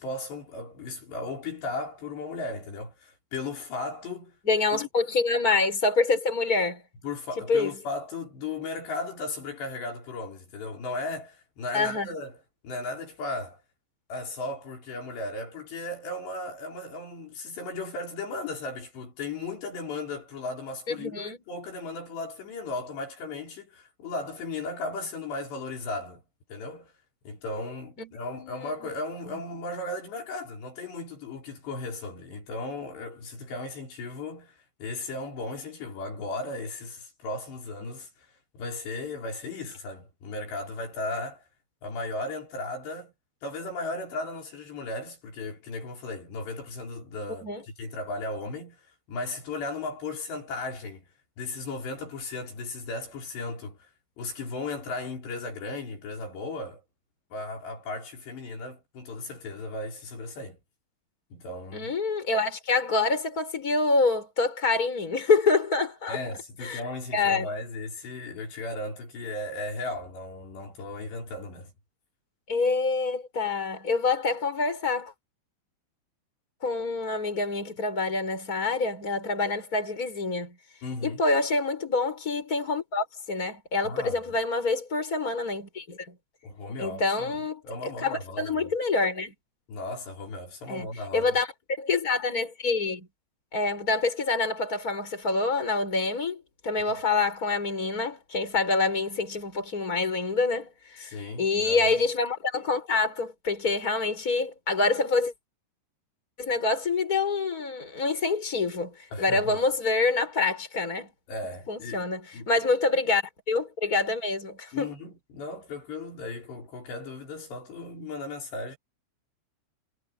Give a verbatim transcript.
possam a- optar por uma mulher, entendeu? Pelo fato, Ganhar uns pontinhos a mais, só por você ser mulher. por, fa- Tipo pelo isso. fato do mercado estar sobrecarregado por homens, entendeu? Não é, não é Aham. nada, não é nada tipo, ah, é só porque é mulher, é porque é uma, é uma, é um sistema de oferta e demanda, sabe? Tipo, tem muita demanda pro lado masculino e Uhum. pouca demanda pro lado feminino. Automaticamente, o lado feminino acaba sendo mais valorizado, entendeu? Então, é, um- é uma, co- é, um- é uma jogada de mercado, não tem muito do- o que tu correr sobre. Então, eu- se tu quer um incentivo, esse é um bom incentivo. Agora, esses próximos anos, vai ser, vai ser isso, sabe? O mercado vai estar a maior entrada. Talvez a maior entrada não seja de mulheres, porque, que nem como eu falei, noventa por cento da, Uhum. de quem trabalha é homem, mas se tu olhar numa porcentagem desses noventa por cento, desses dez por cento, os que vão entrar em empresa grande, empresa boa, a, a parte feminina com toda certeza vai se sobressair. Então, Hum, eu acho que agora você conseguiu tocar em mim. é, se tu quer um incentivo a Cara, mais, esse eu te garanto que é, é real, não, não tô inventando mesmo. eita, eu vou até conversar com uma amiga minha que trabalha nessa área, ela trabalha na cidade vizinha. E, Uhum. pô, eu achei muito bom que tem home office, né? Ela, por Ah, exemplo, vai uma vez por semana na empresa. o home office Então, é uma mão na acaba ficando roda, né? muito melhor, né? Nossa, home office é uma É. mão na Eu vou roda. dar uma pesquisada nesse. É, vou dar uma pesquisada na plataforma que você falou, na Udemy. Também vou falar com a menina. Quem sabe ela me incentiva um pouquinho mais ainda, né? Sim, E aí a não. gente vai mantendo contato, porque realmente, agora você falou esse negócio me deu um, um incentivo. Agora vamos ver na prática, né? É, e- Funciona. Mas muito obrigada, viu? Obrigada mesmo. uhum. Não, tranquilo. Daí qual- qualquer dúvida, é só tu me mandar mensagem.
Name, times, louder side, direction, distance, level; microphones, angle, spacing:
voice 1, 0.0-4.4 4.7-4.9 7.0-13.6 14.1-26.2 26.5-26.9 27.3-34.6 34.8-38.1 38.5-41.4 41.8-43.1 43.4-48.8 49.1-51.0 51.4-53.8 54.2-56.8 57.3-60.6 61.3-61.9 66.1-71.7 80.8-81.2 83.8-84.4 86.4-87.4 87.6-88.7 89.7-91.3 101.0-101.9 109.1-109.6 111.3-112.0 112.3-112.5 114.7-118.8, left 2 dB, 60° left, 7.1 m, -36 dB
voice 2, 4.4-6.8 7.5-7.7 11.7-12.1 20.9-21.4 28.0-28.1 28.3-28.7 47.4-47.6 61.7-66.2 66.6-66.8 67.1-67.5 72.5-75.1 76.6-80.5 81.0-86.1 86.8-87.6 88.0-89.3 90.7-90.9 91.1-91.5 91.8-93.1 93.5-105.3 106.4-111.1 111.7-113.2 113.5-114.9, left 3 dB, 15° left, 6.7 m, -26 dB
omnidirectional pair, 5.6 m